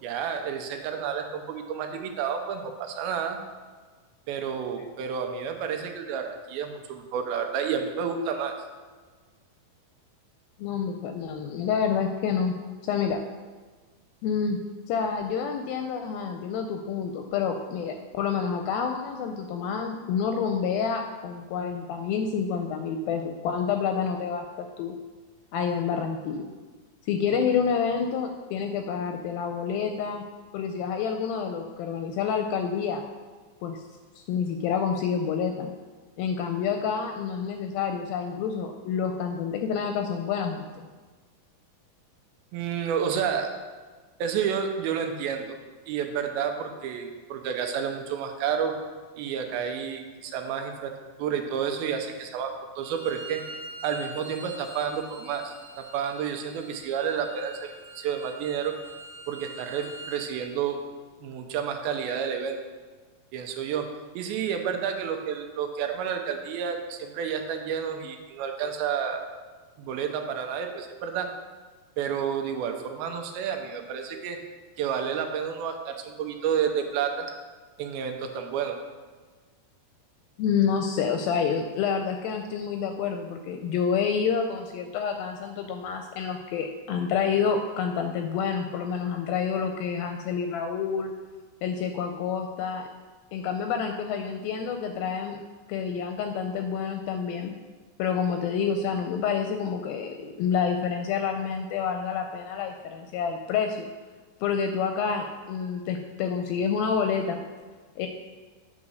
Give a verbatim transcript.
Ya, el ese carnal está un poquito más limitado, pues no pasa nada. Pero, pero a mí me parece que el de Barranquilla es mucho mejor, la verdad, y a mí me gusta más. No, mi Fernando, la verdad es que no. O sea, mira, mm, o sea, yo entiendo, ajá, entiendo tu punto, pero mira, por lo menos acá uno en Santo Tomás, uno rumbea con cuarenta mil, cincuenta mil pesos. ¿Cuánta plata no te gastas tú ahí en Barranquilla? Si quieres ir a un evento, tienes que pagarte la boleta, porque si vas ahí a alguno de los que organiza la alcaldía, pues ni siquiera consigues boleta. En cambio acá no es necesario, o sea, incluso los cantantes que están acá son buenos. Mm, o sea, eso yo, yo lo entiendo. Y es verdad porque, porque acá sale mucho más caro y acá hay quizás más infraestructura y todo eso y hace que sea más costoso, pero es que al mismo tiempo estás pagando por más. Estás pagando, yo siento que sí vale la pena el sacrificio de más dinero porque estás re- recibiendo mucha más calidad del evento, pienso yo. Y sí, es verdad que los que, los que arman la alcaldía siempre ya están llenos y, y no alcanza boleta para nadie, pues es verdad. Pero de igual forma, no sé, a mí me parece que, que vale la pena uno gastarse un poquito de, de plata en eventos tan buenos. No sé, o sea, yo la verdad es que no estoy muy de acuerdo porque yo he ido a conciertos acá en Santo Tomás en los que han traído cantantes buenos, por lo menos han traído lo que es Hansel y Raúl, el Checo Acosta. En cambio, para el, o sea, yo entiendo que traen, que llevan cantantes buenos también, pero como te digo, o sea, no me parece como que la diferencia realmente valga la pena la diferencia del precio, porque tú acá mm, te, te consigues una boleta. eh,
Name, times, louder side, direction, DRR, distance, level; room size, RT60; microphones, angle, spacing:
voice 1, 0.0-3.4 4.3-8.5 42.5-43.5 44.2-45.6 45.9-48.8 49.2-50.9 51.2-53.4 53.8-58.8 59.3-60.8 61.2-62.6 63.3-63.9 64.1-69.3 69.8-71.3 72.0-74.4 74.8-77.3 77.8-78.8, right 7 dB, 85° right, 5 dB, 2.5 m, -30 dB
voice 2, 10.6-12.6 12.8-13.2 14.2-14.6 14.9-24.9 25.5-26.5 27.1-30.2 30.5-33.0 33.6-33.8 34.3-35.7 36.2-40.9 80.4-91.1 91.6-92.9 93.3-95.4 95.7-97.5 98.0-103.9 104.4-107.4 108.0-108.1, left 6 dB, 80° left, 5 dB, 2.2 m, -28 dB
Bowed string instrument, 52.8-60.3, right 2 dB, 35° right, 1.0 m, -44 dB
8.7 x 4.1 x 6.3 m, 1.4 s
omnidirectional pair, 4.5 m